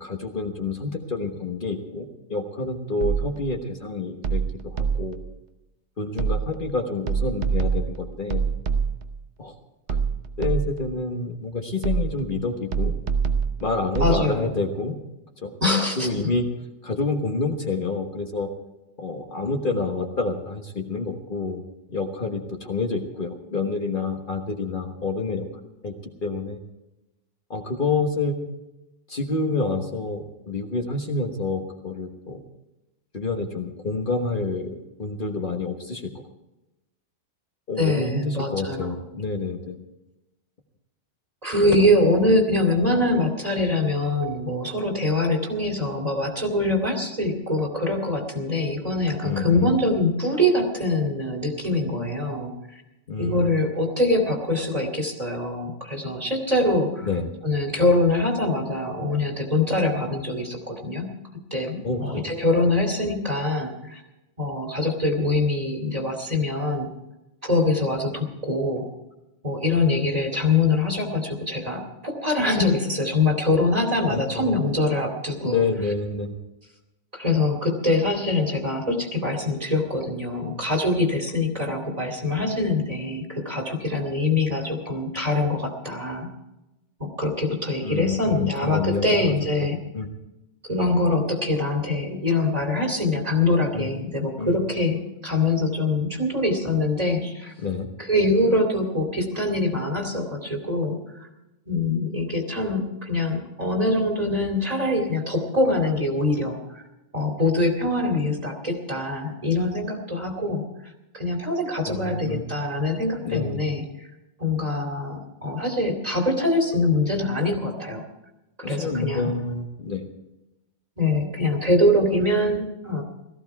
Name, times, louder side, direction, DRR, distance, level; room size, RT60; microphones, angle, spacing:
voice 1, 0.0-5.2 6.0-8.4 9.4-9.5 9.9-10.0 10.4-12.9 13.6-15.0 15.4-15.5 16.0-16.4 16.8-18.5 19.0-21.6 21.9-25.5 25.8-25.9 26.2-26.6 27.5-28.3 29.1-32.4 33.1-36.1 37.7-39.8 49.2-49.7 53.1-53.5 57.0-57.3 61.8-62.4 74.1-74.6 75.4-76.4 87.8-89.3 89.9-90.1 93.7-93.9 94.4-94.6 97.6-97.9 111.9-112.4 113.2-113.7 118.6-120.0, left 3 dB, 45° left, 3 dB, 1.5 m, -28 dB
sound 1, 3.0-3.5 4.2-5.3 6.2-6.7 7.1-9.2 9.9-10.9 11.8-12.3 12.7-14.2, right 6 dB, 75° right, 1.3 m, -25 dB
voice 2, 14.0-14.5 15.6-16.1 37.8-38.9 41.4-52.8 53.2-57.1 57.4-61.1 61.5-64.0 64.4-66.9 67.4-68.9 69.4-75.6 77.1-86.3 87.0-89.8 90.7-97.5 98.0-101.3 101.7-106.8 107.1-110.6 111.1-113.8 114.4-118.0 118.7-119.3 121.0-123.0, left 2 dB, 30° right, 1 dB, 2.5 m, -24 dB
17.5 x 14.5 x 4.7 m, 0.97 s
omnidirectional pair, 1.2 m